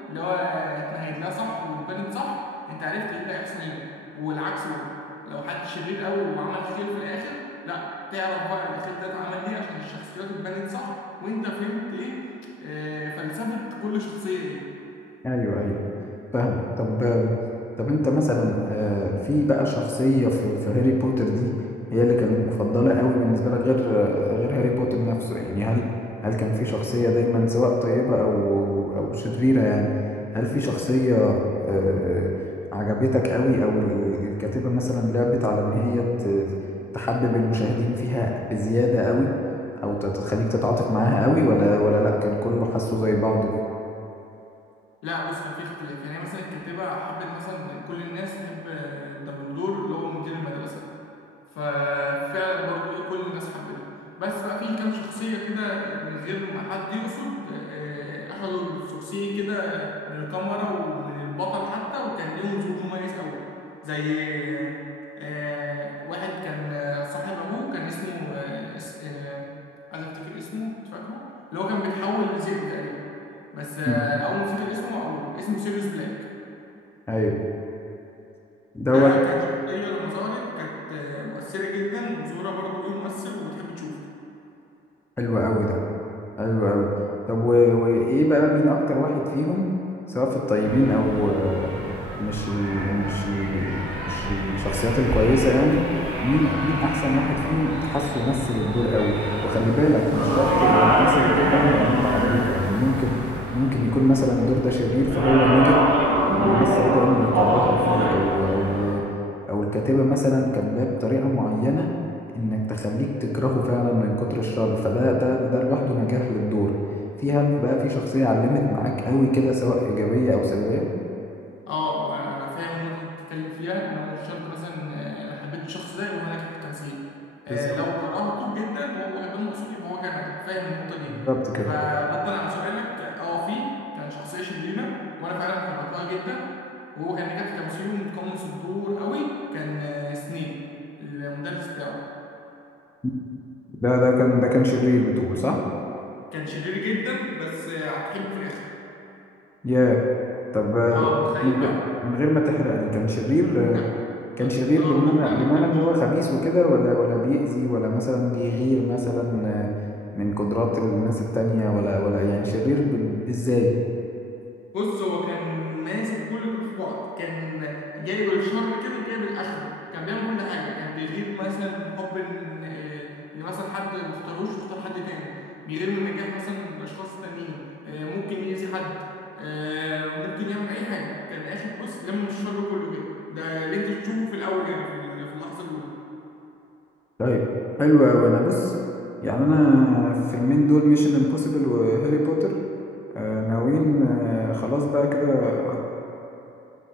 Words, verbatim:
اللي هو اتنهيت لها صح وكانت صح، انت عرفت ايه اللي هيحصل هنا. والعكس برضه لو حد شرير قوي وعمل خير في الاخر، لا تعرف بقى الخير ده اتعمل ليه عشان الشخصيات اتبنت صح وانت فهمت ايه آه فلسفه كل شخصيه ايه. ايوه ايوه فاهم. طب طب انت مثلا آه، في بقى شخصيه في, في هاري بوتر دي هي اللي كانت مفضله قوي بالنسبه لك غير غير هاري بوتر نفسه؟ يعني هل هل كان في شخصيه دايما سواء طيبه او او شريره يعني، هل في شخصيه آه، عجبتك قوي او الكاتبه مثلا لعبت على ان هي ت- تحبب المشاهدين فيها بزياده قوي او تخليك تتعاطف معاها قوي، ولا ولا لا كان كله حاسه زي بعضه؟ لا بص في اختلاف، يعني مثلا الكاتبه حبت مثلا كل الناس تحب دامبلدور اللي هو مدير المدرسه، ففعلا برضه إيه كل الناس حبته. بس بقى في كام شخصيه كده من غير ما حد يقصد آه، اخدوا الشخصيه كده من الكاميرا ومن البطل حتى، وكان ليهم ظهور مميز قوي. زي آه، واحد كان آه، صاحب ابوه كان اسمه آه، اس- آه، عايز افتكر اسمه مش فاكره، اللي هو كان بيتحول لذئب تقريبا، بس آه، اول ما افتكر اسمه او اسمه سيريوس بلاك. ايوه ده دوت. كانت شخصيه لما ظهرت كانت آه، مؤثره جدا، وظهورها برضه ايه مؤثر وبتحب تشوفه. حلو قوي ده، حلو قوي. طب و- وايه بقى مين اكتر واحد فيهم سواء في الطيبين او آه، مش ال- مش ال- مش الشخصيات الكويسه يعني، مين مين احسن واحد فيهم تحسه مثل الدور قوي؟ وخلي بالك مش شرط يبقى مثل الدور قوي او انت حبيته، يعني ممكن ممكن يكون مثلا الدور ده شرير فهو نجح والممثل ده انه يكرهه فيه، او او او الكاتبه مثلا كاتباه بطريقه معينه انك تخليك تكرهه فعلا من كتر الشر، فده ده ده لوحده نجاح للدور. فيها بقى في شخصيه علمت معاك قوي كده سواء ايجابيه او سلبيه؟ اه انا فاهم ان انت بتتكلم فيها، ان هو مش شرط مثلا آه، انا حبيت الشخص ده يبقى هو ناجح في التمثيل. آه، لو بالظبط. كرهته جدا وهو قدام مقصود يبقى هو كان ناجح، فاهم النقطه دي. بالظبط كده. فردا على سؤالك، اه في كان شخصيه شريره وانا فعلا كرهتها جدا، وهو كان ناجح في تمثيله ومتقمص الدور قوي، كان آه، سنيب المدرس بتاعه. ده ده كان ده كان شرير بتقول صح؟ كان شرير جدا بس آه، هتحبه في الاخر. يا طب اه من متخيل غير بقى. من غير ما تحرق لي، كان شرير وكان كان شرير اه بمعنى وكان بمعنى كان ان هو خبيث وكده، ولا ولا بيأذي، ولا مثلا بيغير مثلا من قدرات الناس التانية، ولا ولا يعني شرير ب- ازاي؟ بص هو كان ماسك كل دول في بعض، كان جايب الشر كده جايب الاخره، كان بيعمل كل حاجه، كان بيغير مثلا من حب ان آه، ان مثلا حد ما اختاروش واختار حد تاني، بيغير من نجاح مثلا اشخاص تانيين، آه، ممكن يأذي حد، آه، ممكن يعمل اي حاجه، كان اخد بص لم الشر كله كده، ده اللي انت تشوفه في الاول هنا في ال- في اللحظه الاولى. طيب حلو قوي. انا بص يعني انا الفيلمين دول ميشن امبوسيبل وهاري بوتر آه، ناويين آه، خلاص بقى كده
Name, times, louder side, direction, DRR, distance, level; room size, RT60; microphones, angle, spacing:
voice 1, 0.1-2.4 2.7-3.8 4.1-4.9 5.3-7.9 8.1-10.9 11.2-12.2 12.6-14.6 45.0-50.8 51.6-53.8 54.2-63.4 63.8-64.8 65.2-69.5 69.9-71.2 71.5-73.0 73.5-76.1 78.9-79.4 79.7-84.0 121.7-127.0 127.5-131.2 131.7-133.7 133.9-134.9 135.2-136.5 137.0-140.6 141.0-142.0 146.3-148.6 150.9-151.8 153.7-153.8 154.4-154.5 154.7-155.7 164.7-173.1 173.3-175.3 175.7-178.9 179.4-185.9, left 2 dB, 85° left, -2 dB, 0.6 m, -30 dB
voice 2, 15.2-15.8 16.3-17.3 17.8-21.5 21.9-25.8 26.2-29.9 30.3-32.3 32.7-36.5 36.9-39.3 39.8-43.5 73.9-74.0 77.1-77.4 78.7-79.1 85.2-85.8 86.4-86.9 87.3-89.7 90.1-91.7 92.2-95.8 96.2-103.2 103.5-105.9 106.3-109.0 109.5-111.9 112.3-116.7 117.2-120.8 127.5-127.7 131.1-131.7 143.0-143.1 143.8-145.6 149.6-150.0 150.5-151.1 151.4-151.7 152.0-153.8 154.4-159.7 160.1-163.7 187.2-187.4 187.8-188.7 189.2-192.6 193.2-195.8, left 1 dB, 10° left, 0 dB, 0.5 m, -22 dB
sound 1, 90.6-108.9, right 1 dB, 90° right, 1.2 m, -24 dB
5.5 x 2.3 x 2.7 m, 2.9 s
cardioid pair, 90°, 20 cm